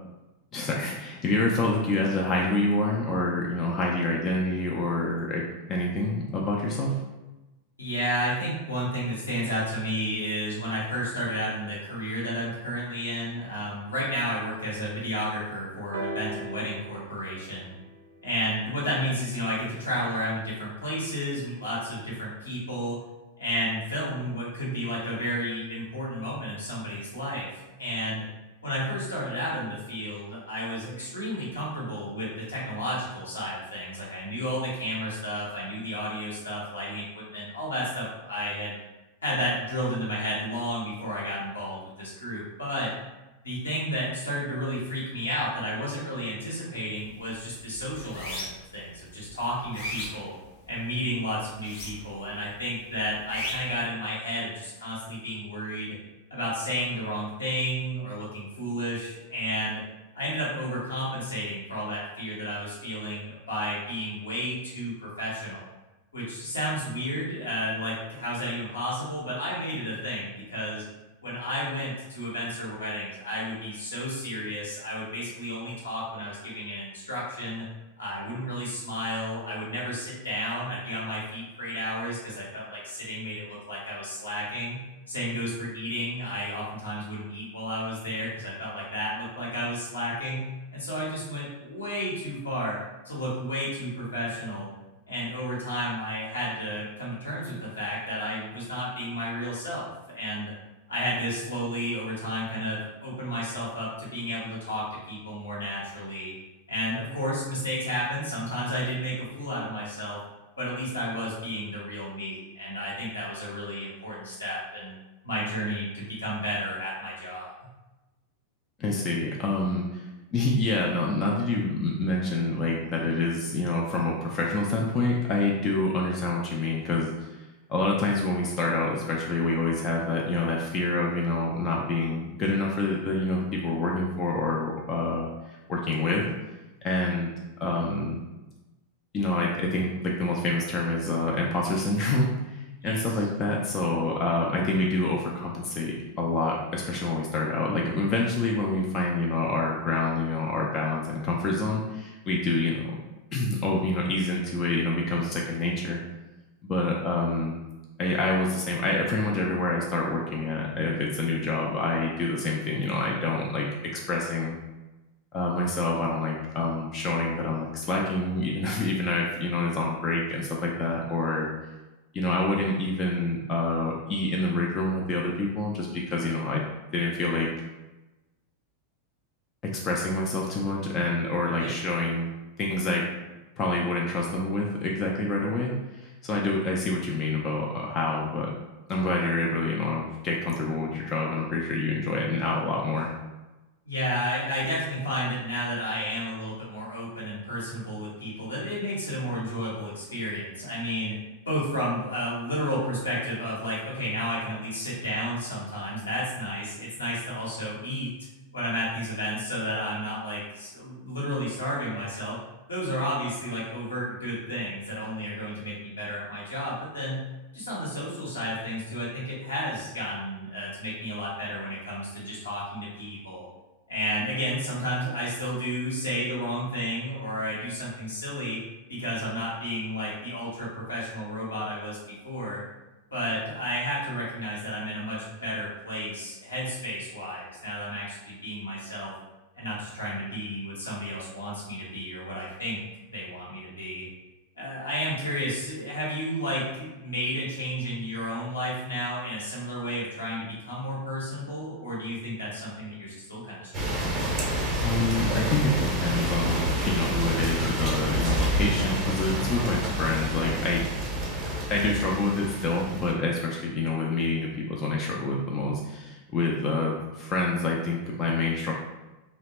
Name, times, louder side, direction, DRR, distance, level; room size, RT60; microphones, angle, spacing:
voice 1, 0.5-5.4 5.7-7.0 118.8-120.0 120.3-127.4 127.7-135.3 135.7-136.2 136.8-137.3 137.6-138.2 139.1-153.0 153.3-156.0 156.6-157.6 158.0-164.6 165.3-171.5 172.1-176.6 176.9-177.5 179.7-182.3 182.6-183.0 183.6-188.5 188.9-193.1 254.8-260.8 261.7-268.7, left 2 dB, 30° left, -2 dB, 0.4 m, -27 dB
voice 2, 7.8-17.7 18.2-23.0 23.4-27.5 27.8-28.2 28.6-38.8 39.2-42.9 43.4-50.3 50.7-55.9 56.3-59.8 60.1-65.7 66.1-70.8 71.2-77.6 78.0-84.8 85.1-92.8 93.0-94.7 95.1-100.5 100.9-106.3 106.7-110.2 110.6-114.9 115.2-117.5 142.8-143.3 181.6-181.7 193.8-201.2 201.5-208.3 208.5-212.4 212.7-217.2 217.5-223.5 223.9-228.6 228.9-232.6 233.1-239.1 239.6-242.8 243.1-244.1 244.6-254.4, equal, 75° left, -6 dB, 1.0 m, -32 dB
sound 1, 15.9-19.8 20.7-20.8, right 2 dB, 65° right, 0.4 m, -40 dB
sound 2, 47.0-47.2 47.6-48.7 49.2-50.9 51.5-52.3 52.6-53.8, left 1 dB, 50° left, 0.8 m, -36 dB
sound 3, 253.7-263.1, equal, 25° right, 0.7 m, -28 dB
2.7 x 2.0 x 3.0 m, 1.1 s
figure-of-eight pair, 90°, 0 cm